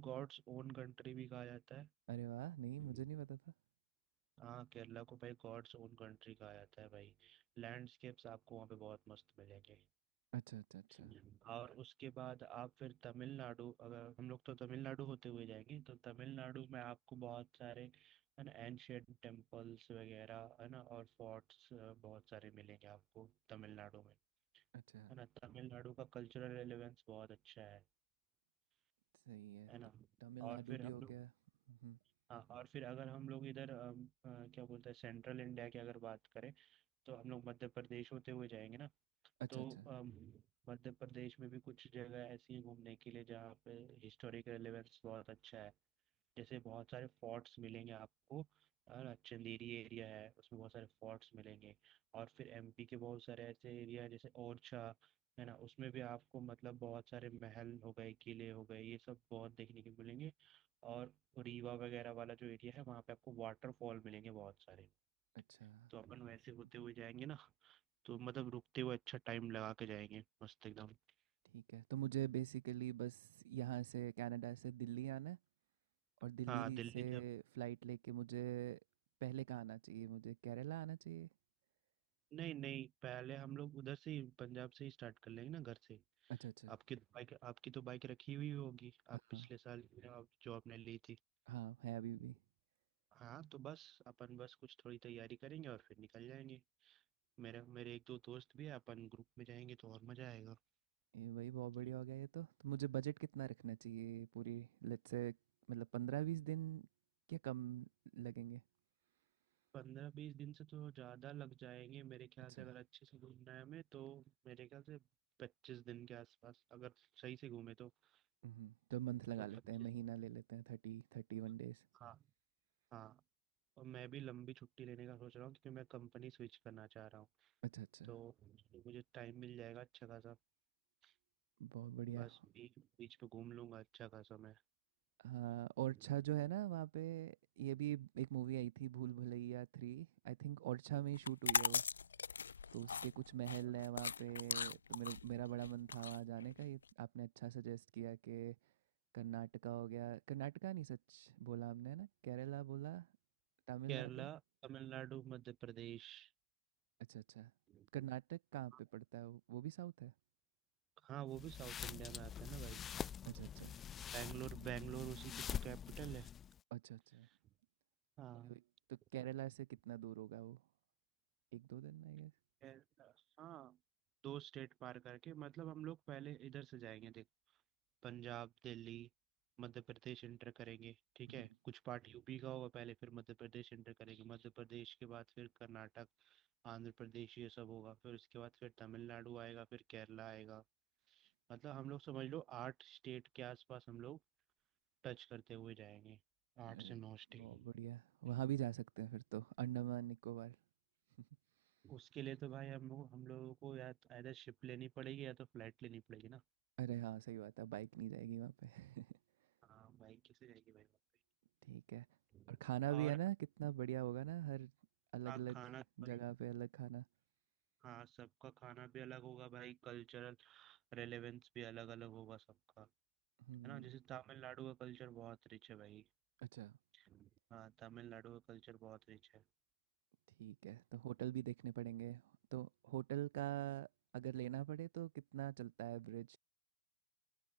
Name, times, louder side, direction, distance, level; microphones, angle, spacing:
voice 1, 0.0-1.9 2.8-3.0 4.4-9.8 10.9-24.1 24.5-24.6 25.1-27.8 29.7-30.1 30.4-31.1 32.3-38.9 39.5-45.7 46.4-48.5 48.9-55.1 55.4-64.9 65.9-71.0 76.5-77.2 82.3-86.3 86.7-91.2 92.2-92.3 93.1-97.0 97.4-100.6 109.7-115.0 115.4-118.2 119.4-119.5 119.8-119.9 121.9-122.2 122.9-123.2 123.8-127.5 128.1-130.4 131.0-131.1 132.1-134.6 153.9-156.3 157.7-158.0 158.7-158.8 161.0-162.8 164.1-166.3 168.2-168.6 172.6-173.8 174.2-177.2 178.0-179.1 179.6-190.6 191.1-194.2 195.0-196.2 196.6-197.7 201.8-206.4 209.6-210.9 212.3-212.6 212.9-213.2 215.2-216.2 217.8-222.4 222.8-222.9 223.6-226.1 226.9-229.4, right 13 dB, 30° right, 4.2 m, -51 dB
voice 2, 2.1-3.5 10.3-11.1 24.7-25.1 29.1-29.7 30.2-31.3 31.7-32.0 39.4-39.8 65.3-65.9 71.5-75.4 76.2-78.8 79.2-81.3 86.3-86.7 89.1-89.5 91.5-92.4 101.1-105.4 105.7-106.9 107.3-108.6 112.5-112.7 118.4-121.9 127.6-128.1 131.6-132.3 135.2-141.8 142.7-148.7 149.1-153.1 153.7-154.3 157.1-157.5 157.9-160.1 163.3-163.8 166.7-167.3 168.5-168.6 168.9-170.6 171.5-172.3 181.3-181.4 196.7-197.0 197.4-200.6 201.2-201.3 201.6-201.7 206.8-209.1 211.6-212.1 212.5-214.7 215.1-215.6 216.0-217.0 223.5-223.9 226.4-226.7 230.4-233.9 234.1-236.4, right 15 dB, 55° right, 0.4 m, -44 dB
sound 1, 141.2-146.9, left 6 dB, 70° left, 0.6 m, -40 dB
sound 2, 161.3-166.6, left 8 dB, 25° left, 0.4 m, -46 dB
figure-of-eight pair, 90°, 0 cm